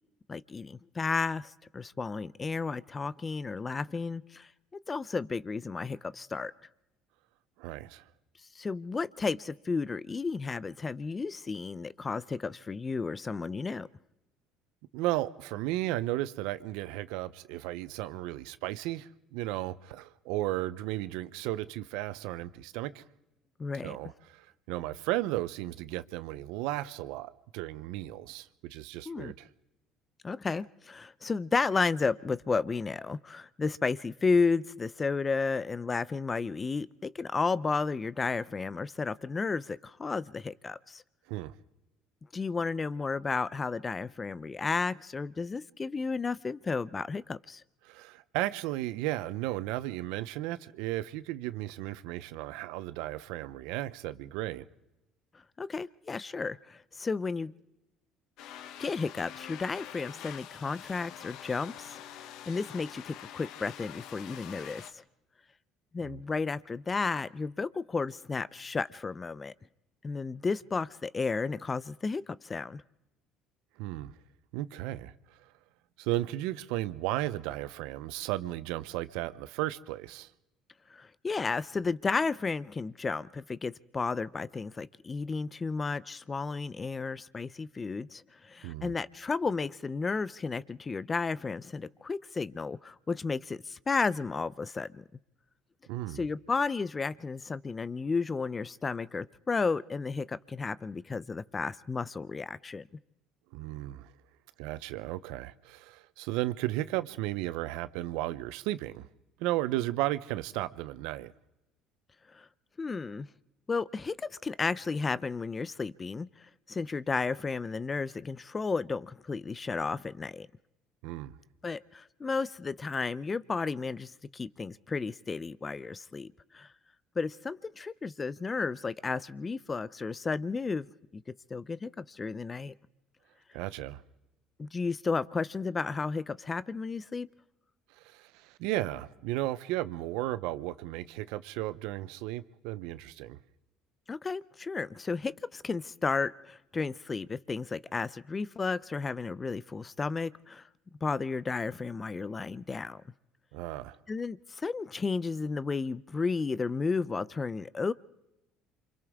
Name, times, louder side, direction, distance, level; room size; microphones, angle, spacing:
voice 1, 0.3-4.5 4.9-6.5 8.5-13.9 23.6-24.0 29.1-29.3 30.2-41.0 42.3-47.6 55.6-57.5 58.8-65.0 65.9-69.5 70.0-72.8 80.9-95.2 96.1-102.9 112.3-112.5 112.8-113.3 113.7-116.3 116.7-120.5 121.6-126.7 127.2-130.9 131.1-131.2 131.5-132.7 134.6-137.3 144.1-150.6 151.0-153.0 154.1-157.9, left 4 dB, 25° left, 0.7 m, -33 dB
voice 2, 7.6-8.0 14.9-23.0 23.8-29.5 41.3-41.5 47.8-54.7 66.1-66.2 73.8-74.1 74.5-75.5 76.0-80.3 88.6-88.9 95.9-96.2 103.5-104.1 104.6-109.1 109.4-111.3 121.0-121.4 133.5-134.0 138.0-143.4 153.5-154.0, right 16 dB, 80° right, 0.8 m, -34 dB
sound 1, 58.4-64.9, left 10 dB, 70° left, 1.0 m, -46 dB
27.5 x 25.5 x 3.7 m
supercardioid pair, 85°, 0 cm